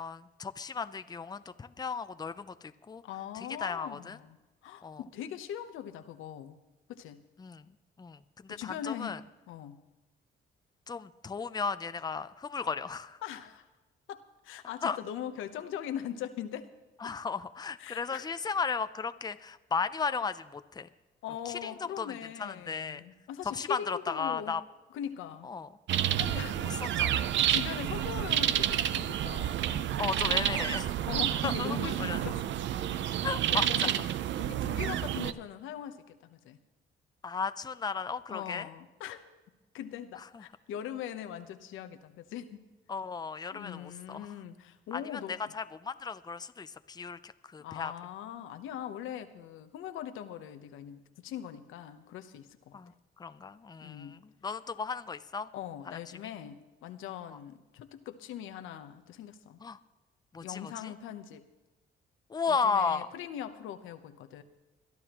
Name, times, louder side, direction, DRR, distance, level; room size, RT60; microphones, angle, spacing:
voice 1, 0.0-3.0 3.3-4.2 4.8-5.0 7.4-9.2 10.9-13.2 14.8-15.0 17.0-20.9 21.5-23.0 23.4-24.6 25.4-25.7 26.6-27.3 30.0-30.9 31.4-32.2 33.2-33.9 37.2-38.7 40.2-40.4 42.9-44.3 44.9-47.9 52.7-52.9 53.2-55.5 55.9-56.3 57.3-57.4 59.6-59.8 60.3-60.9 62.3-63.1, left 5 dB, 20° left, 12 dB, 0.5 m, -35 dB
voice 2, 3.0-4.4 4.6-6.6 6.9-7.2 8.5-9.2 9.5-9.8 13.2-13.6 14.1-16.7 17.0-17.1 17.8-18.3 21.2-24.5 24.9-25.5 26.2-27.0 27.5-30.3 31.1-32.4 33.2-33.9 34.4-36.6 38.3-39.4 39.7-42.6 43.5-45.5 47.6-52.8 53.8-54.2 55.5-59.6 60.4-61.4 62.5-64.4, left 10 dB, 90° left, 8 dB, 0.9 m, -41 dB
birds in forest, 25.9-35.3, right 11 dB, 70° right, 0.6 m, -29 dB
22.0 x 12.0 x 3.0 m, 1.1 s
cardioid pair, 90°, 20 cm